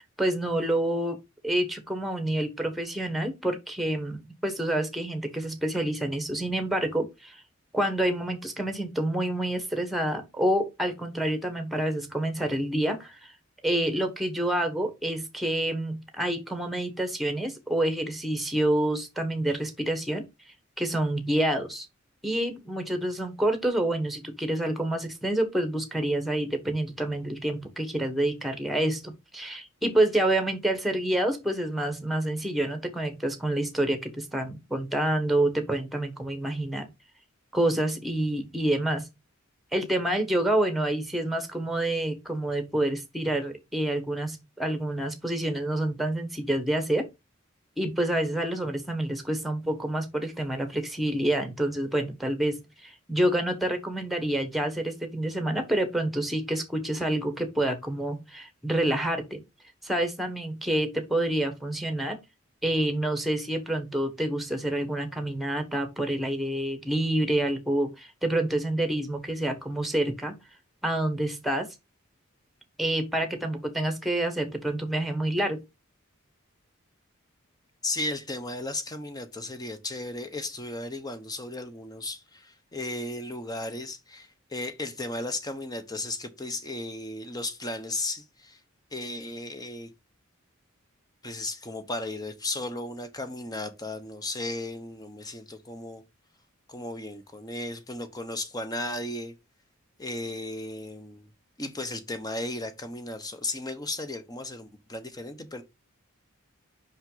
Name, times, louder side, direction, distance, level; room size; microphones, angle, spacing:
voice 1, 0.2-1.2 1.4-7.4 7.7-13.3 13.6-20.2 20.8-21.9 22.2-36.9 37.5-39.1 39.7-47.1 47.8-59.4 59.8-62.2 62.6-70.3 70.8-71.7 72.8-75.6, right 1 dB, ahead, 1.3 m, -28 dB
voice 2, 77.8-88.6 88.9-89.9 91.2-96.0 96.7-99.3 100.0-101.3 101.6-105.6, left 2 dB, 20° left, 0.9 m, -35 dB
5.7 x 5.5 x 3.9 m
head